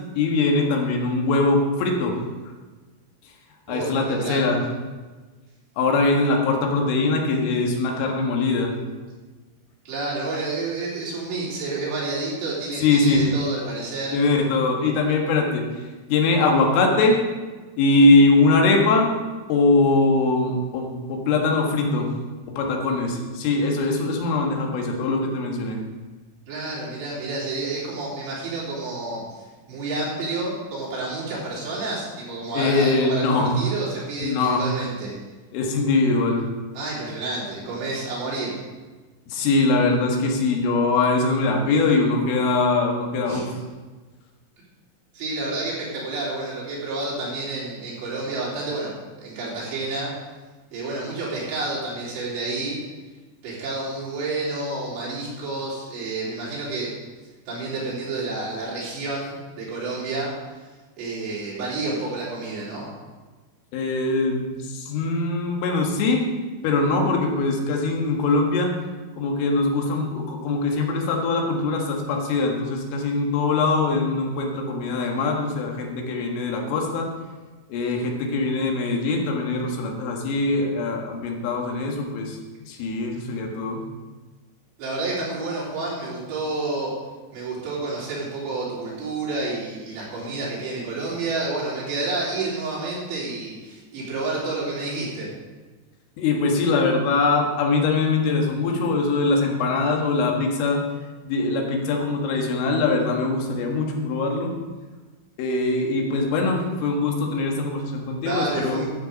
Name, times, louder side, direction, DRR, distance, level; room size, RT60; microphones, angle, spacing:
voice 1, 0.2-2.2 3.7-4.6 5.8-8.7 12.8-13.3 14.1-15.6 16.1-17.2 17.8-19.1 19.5-22.1 22.6-25.8 32.5-33.5 34.2-34.7 35.5-36.5 39.3-43.5 63.7-66.3 66.6-68.7 69.2-77.1 77.7-83.8 96.2-100.8 101.3-104.5 105.4-108.9, left 3 dB, 85° left, 1 dB, 4.1 m, -22 dB
voice 2, 3.7-4.5 9.9-14.2 26.5-29.4 29.7-35.1 36.8-38.6 43.3-43.4 45.1-48.9 49.2-50.1 50.7-52.8 53.4-56.9 57.5-60.3 61.0-62.9 84.8-86.9 87.3-95.3 108.2-108.9, right 3 dB, 65° right, -6 dB, 5.5 m, -29 dB
12.5 x 8.2 x 5.1 m, 1.3 s
omnidirectional pair, 5.5 m